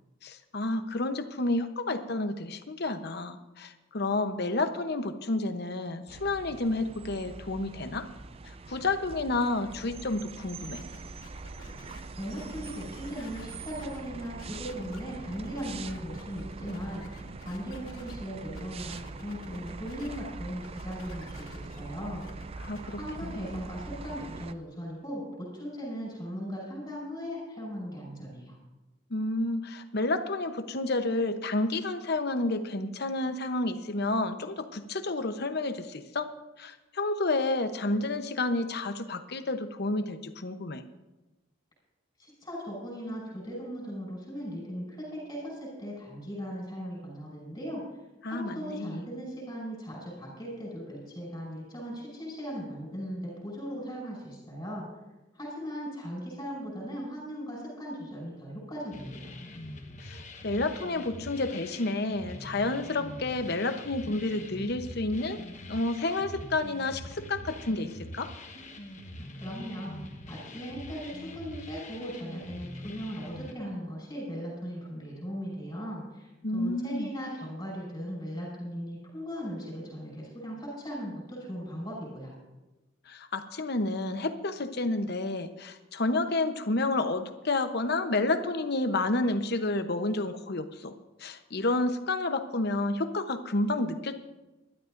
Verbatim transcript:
아, 그런 제품이 효과가 있다는 게 되게 신기하다. 그럼 멜라토닌 보충제는 수면 리듬 회복에 도움이 되나? 부작용이나 주의점도 궁금해. 멜라토닌 보충제는 식사량이나 기도 때문에 단기간 이용이 될 수는 있지만 장기 후시에 뇌성이나 두통증, 졸림 같은 부작용이 있을 수 있어요. 아, 항상 그렇구나. 배변과 술장 보통은 우선이고 보충제는 전문가 상담 후에 사용하는 게 안전해요. 음, 멜라토닌 보충제를 단기간 사용하는 게 괜찮은 상황이 있으면 좀 더 구체적으로 설명해 줄 수 있어? 평소에 잠드는 시간이 자주 바뀔 때도 도움이 될지 궁금해. 시차 적응이나 교대 근무 등으로 수면 리듬이 크게 깨졌을 때 단기간에 사용이 권장되는데요. 아, 평소 맞네. 잠드는 시간이 자주 바뀔 때도 며칠간 일정한 취침 시간을 만드는 데 보조로 사용할 수 있어요. 하지만 장기 사용보다는 환경과 습관 조절이 더 효과적이에요. 멜라토닌 보충제 대신에 자연스럽게 멜라토닌 분비를 늘릴 수 있는 어, 생활 습관이나 식습관 같은 게 있을까? 그럼요. 아침에 햇볕을 충분히 쬐고 저녁에는 조명을 어둡게 하는 것이 멜라토닌 분비에 도움이 돼요. 또 음. 체리나 견과류 등 멜라토닌이 풍부한 음식을 저녁에 소량 섭취하는 것도 좋은 방법이고요. 아침에는 햇볕을 쬐는데 저녁엔 조명을 어둡게 하거나 멜라토닌이 많은 음식을 먹은 적은 거의 없어. 이런 습관을 바꾸면 효과가 금방 느껴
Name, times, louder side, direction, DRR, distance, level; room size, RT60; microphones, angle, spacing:
voice 1, 0.2-8.1 8.5-10.8 22.6-23.6 29.1-36.3 36.6-40.8 48.2-49.0 60.0-65.4 65.7-68.3 76.4-77.1 83.1-90.9 91.2-94.1, left 2 dB, 50° left, 8 dB, 0.9 m, -30 dB
sound 1, 6.1-24.5, right 3 dB, 30° right, 0.4 m, -43 dB
sound 2, 10.6-18.1 18.5-20.2 20.5-22.8, left 3 dB, 80° left, 2.4 m, -52 dB
voice 2, 12.2-22.2 22.9-28.6 42.2-47.8 48.2-54.9 55.3-59.3 69.4-70.0 70.3-82.3, equal, 15° left, -4 dB, 5.6 m, -38 dB
sound 3, 58.9-73.5, left 1 dB, 35° left, 1.1 m, -44 dB
24.5 x 12.0 x 2.6 m, 1.1 s
head